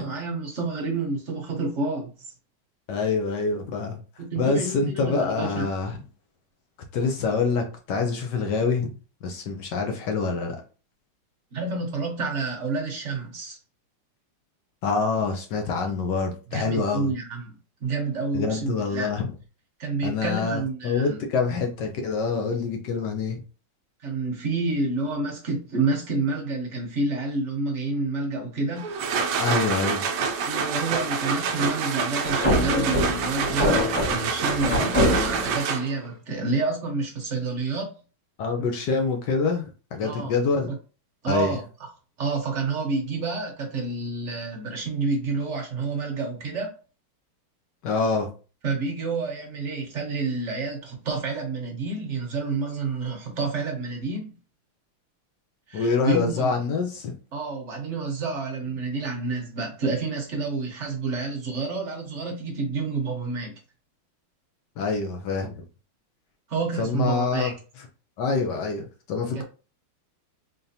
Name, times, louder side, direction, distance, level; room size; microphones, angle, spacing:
voice 1, 0.0-2.3 4.2-5.6 11.5-13.6 16.5-17.5 17.8-19.1 19.8-21.2 24.0-28.9 30.4-37.9 40.0-40.3 40.7-40.8 41.2-41.9 42.2-46.7 48.6-54.3 55.7-56.5 57.3-63.5 66.5-67.5 69.3-69.4, right 3 dB, 55° right, 0.8 m, -29 dB
voice 2, 2.9-4.0 4.4-6.0 6.9-8.9 9.2-10.6 14.8-17.1 18.3-19.3 20.0-23.4 29.4-30.0 38.4-39.6 39.9-40.7 41.3-41.6 47.8-48.3 55.7-57.1 64.8-65.5 66.8-67.5 68.2-69.4, left 4 dB, 65° left, 1.1 m, -26 dB
sound 1, 28.8-36.1, right 5 dB, 80° right, 0.9 m, -27 dB
sound 2, 32.2-35.6, left 1 dB, 5° left, 1.2 m, -24 dB
4.0 x 3.3 x 2.7 m
omnidirectional pair, 2.4 m